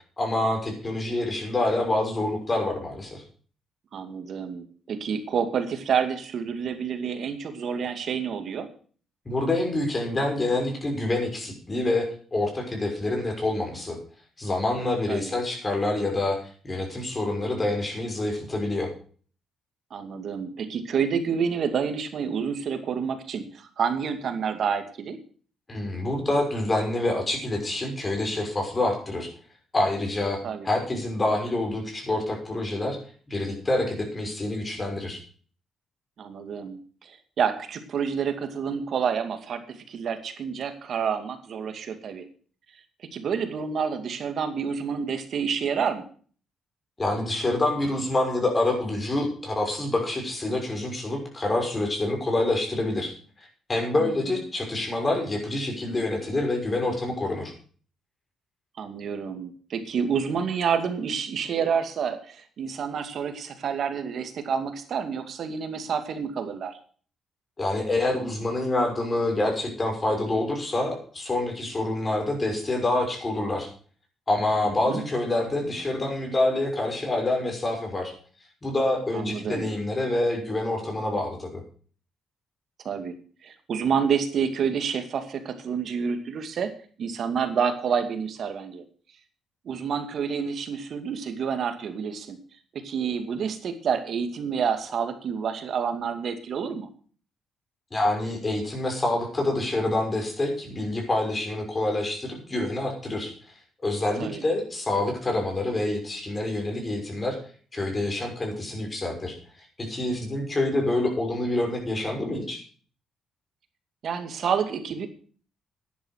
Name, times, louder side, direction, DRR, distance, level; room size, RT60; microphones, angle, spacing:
voice 1, 0.2-3.2 9.2-14.0 14.4-18.9 25.7-29.3 29.7-33.0 33.3-35.2 47.0-53.1 53.7-57.5 67.6-73.7 74.3-78.1 78.6-81.6 97.9-103.3 103.8-107.4 107.7-109.4 109.8-112.6, left 2 dB, 25° left, 1 dB, 6.2 m, -27 dB
voice 2, 3.9-8.7 15.1-15.3 19.9-25.2 30.4-30.7 36.2-42.2 43.1-46.1 54.0-54.3 58.8-66.8 74.8-75.0 79.1-79.7 82.8-86.7 87.0-88.8 89.6-92.4 92.7-96.9 104.2-104.4 114.0-115.1, right 6 dB, 60° right, 8 dB, 2.3 m, -28 dB
10.5 x 10.5 x 6.4 m, 0.43 s
cardioid pair, 90°, 0 cm